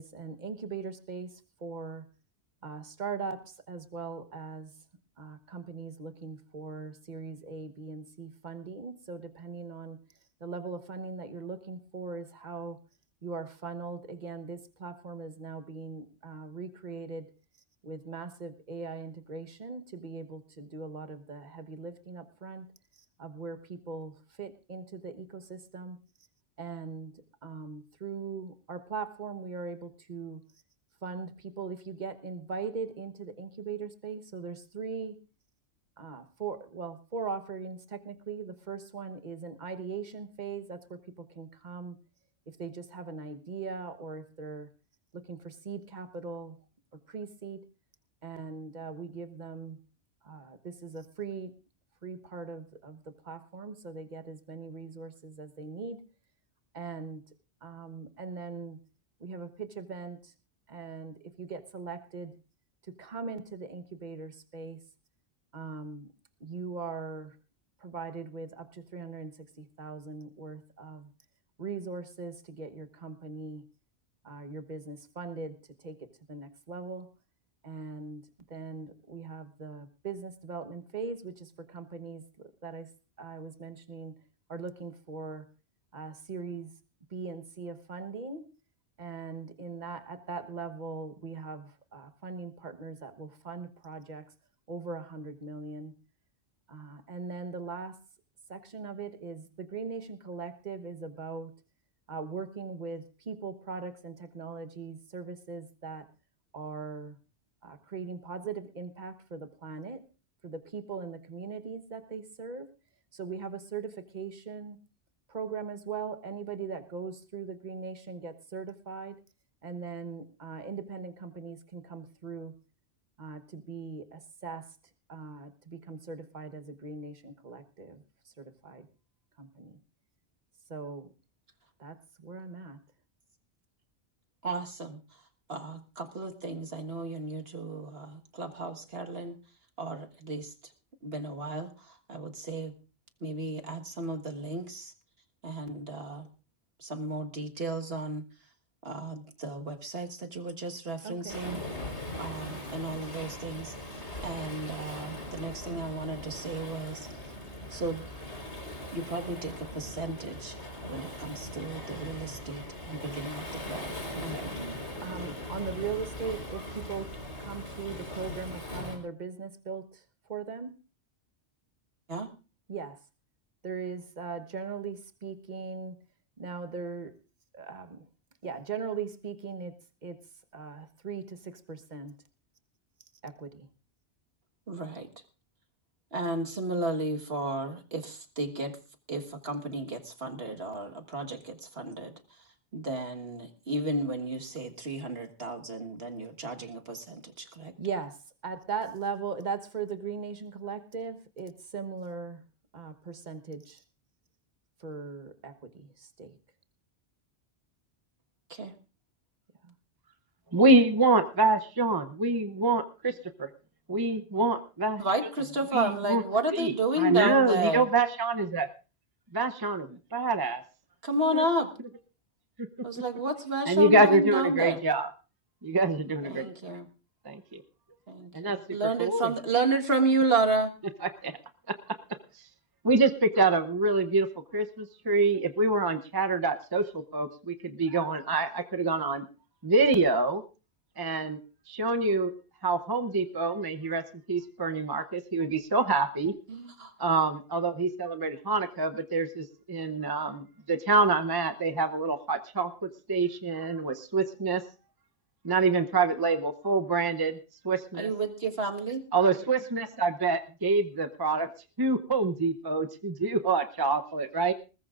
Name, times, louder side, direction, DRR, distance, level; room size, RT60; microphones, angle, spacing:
voice 1, 0.0-1.3 1.6-2.1 2.6-4.7 5.2-10.0 10.4-12.8 13.2-17.3 17.8-22.7 23.2-26.0 26.6-27.1 27.4-30.4 31.0-35.2 36.0-41.0 41.3-42.0 42.6-44.7 45.1-46.6 47.1-47.6 48.2-49.8 50.2-51.5 52.0-56.0 56.7-57.2 57.6-58.8 59.2-60.3 60.7-62.3 63.0-64.8 65.5-66.1 66.4-67.3 67.8-69.3 69.6-71.1 71.6-73.6 74.2-75.6 75.8-76.0 76.3-77.1 77.6-78.2 78.5-82.2 82.6-82.9 83.2-84.1 84.5-85.5 85.9-86.7 87.1-88.4 89.0-94.2 94.7-95.9 96.7-98.0 98.5-101.5 102.1-106.1 106.5-107.2 107.6-110.0 110.4-112.7 113.1-114.8 115.3-119.2 119.6-122.5 123.2-124.7 125.1-128.0 128.4-128.9 129.4-129.8 130.7-131.1 131.8-132.8 151.0-151.4 165.0-167.1 167.4-170.0 170.3-170.7 172.7-173.0 173.6-176.0 176.4-177.1 177.5-178.0 178.4-179.7 180.0-180.2 180.5-182.1 183.2-183.7 197.8-202.4 202.7-203.8 204.8-206.4 209.6-209.7, right 5 dB, 40° right, 8 dB, 1.3 m, -40 dB
voice 2, 134.4-135.0 135.5-139.3 139.8-140.5 141.0-141.7 142.1-142.7 143.2-144.9 145.4-146.3 146.8-148.2 148.8-151.6 152.2-153.7 154.2-157.1 157.7-158.0 158.9-160.6 160.9-164.5 172.1-172.3 184.7-185.1 186.1-188.8 189.1-192.1 192.7-197.7 208.5-208.7 215.0-217.8 221.0-221.7 222.8-224.8 226.2-226.9 228.1-230.7 246.5-246.9 258.0-259.0, right 2 dB, 60° right, 4 dB, 1.8 m, -32 dB
Waves surf, 151.3-169.0, left 1 dB, 75° left, 4.7 m, -40 dB
voice 3, 210.5-213.1 213.4-213.5 213.9-215.0 215.7-216.2 216.5-218.7 219.3-220.6 221.3-221.4 223.7-225.1 225.6-226.5 227.2-227.6 228.3-228.6 229.0-229.3 231.2-231.3 232.8-234.3 234.5-239.2 239.6-240.4 241.0-241.4 241.7-242.3 242.6-244.0 244.3-246.3 247.0-254.6 255.4-257.4 257.6-258.1 259.1-261.5 261.8-264.5, right 3 dB, 25° right, 7 dB, 0.7 m, -26 dB
21.0 x 20.0 x 2.5 m, 0.32 s
omnidirectional pair, 1.1 m